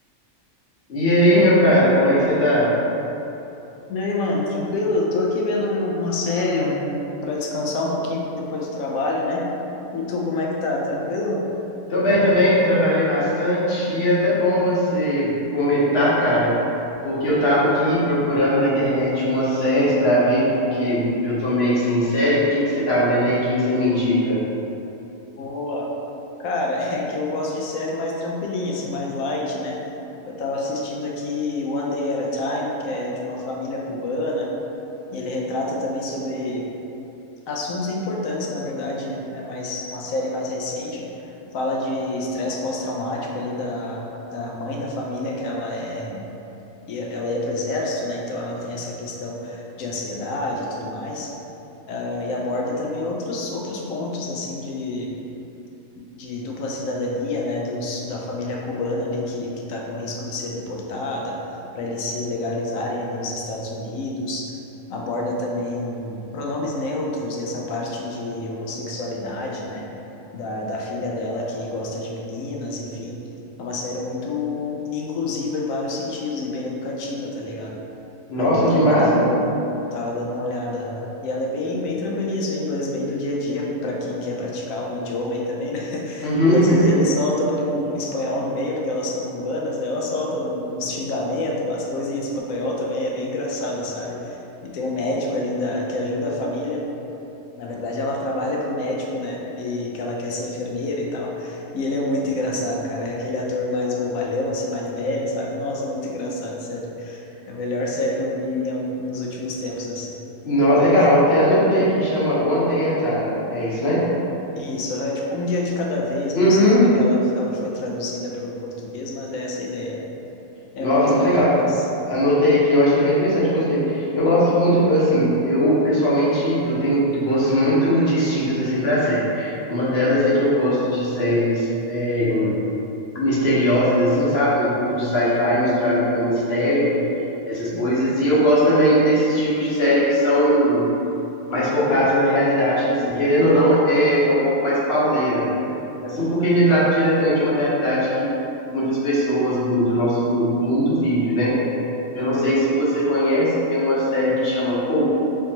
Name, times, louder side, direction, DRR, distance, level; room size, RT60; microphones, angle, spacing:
voice 1, 0.9-2.7 11.9-16.6 17.0-24.4 78.3-79.3 86.2-86.9 110.4-114.1 116.3-116.8 120.8-121.7 122.1-132.6 133.1-136.9 137.4-140.8 141.5-145.5 146.0-148.3 148.7-151.6 152.1-155.1, equal, 55° left, -8 dB, 1.0 m, -19 dB
voice 2, 3.9-9.5 9.9-11.4 25.4-25.9 26.4-29.8 30.3-34.5 35.1-36.7 37.5-41.0 41.5-46.2 46.9-51.3 51.9-55.2 56.2-61.3 61.7-64.5 64.9-69.8 70.3-73.2 73.6-77.8 78.4-79.5 79.9-96.8 97.6-110.2 110.8-111.1 114.6-120.1 120.7-121.9 130.2-130.3 137.7-138.2 152.1-152.5, left 2 dB, 80° left, -2 dB, 1.0 m, -27 dB
4.3 x 2.9 x 2.7 m, 3.0 s
omnidirectional pair, 1.4 m